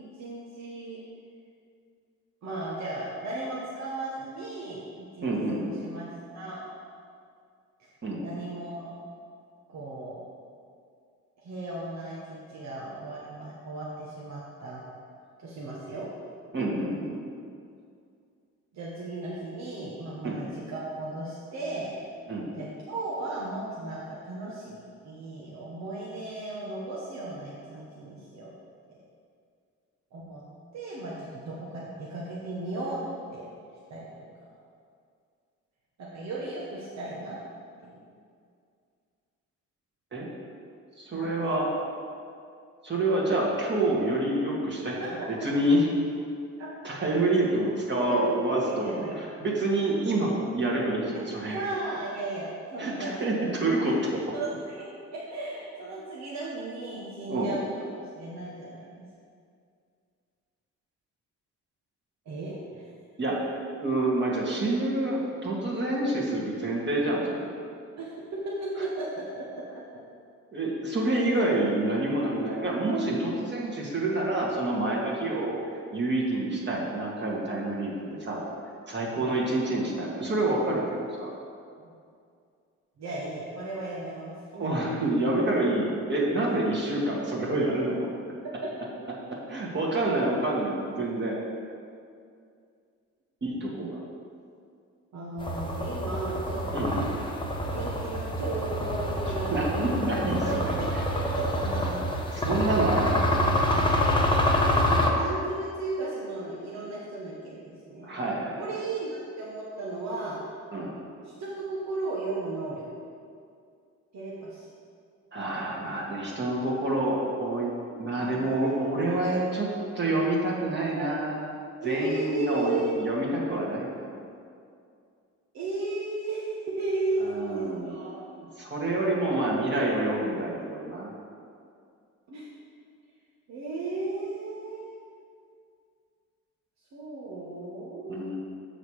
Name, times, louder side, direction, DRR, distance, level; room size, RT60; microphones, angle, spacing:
voice 1, 0.2-1.0 2.4-6.7 7.8-7.9 8.2-8.9 9.7-10.2 11.4-14.8 15.4-16.1 18.7-21.9 22.5-28.5 30.1-30.4 30.7-33.0 33.3-33.5 33.9-34.2 36.0-37.4 37.8-38.0 41.1-41.3 45.0-45.5 47.9-49.4 51.5-53.5 54.3-54.9 55.1-57.7 58.1-59.1 62.2-62.8 68.0-68.1 68.4-69.6 79.2-79.3 81.8-81.9 83.0-84.3 88.6-88.7 95.1-97.2 97.7-99.9 100.2-100.9 101.1-102.0 102.3-102.4 105.0-108.1 108.6-110.4 111.2-112.8 114.1-114.7 118.1-119.9 121.8-123.0 125.5-128.2 132.3-132.5 133.5-135.0 136.9-138.3, right 2 dB, 65° right, -6 dB, 1.2 m, -35 dB
voice 2, 5.2-5.6 8.0-8.2 16.5-17.1 20.2-20.4 22.3-22.5 40.1-40.3 41.0-41.7 42.8-45.9 46.8-51.6 52.8-54.2 57.3-57.5 63.2-67.4 70.5-75.6 75.9-78.4 78.9-81.3 84.5-88.0 89.5-91.4 93.4-94.0 96.7-97.1 99.5-100.7 101.6-102.0 102.3-103.2 108.0-108.6 110.7-110.9 115.3-121.5 121.8-124.2 127.2-128.0 128.6-131.1 138.1-138.4, right 1 dB, 35° right, -3 dB, 1.8 m, -27 dB
sound 1, 95.4-105.1, equal, 15° left, 1.0 m, -27 dB
7.0 x 4.0 x 6.3 m, 2.3 s
cardioid pair, 90°, 30 cm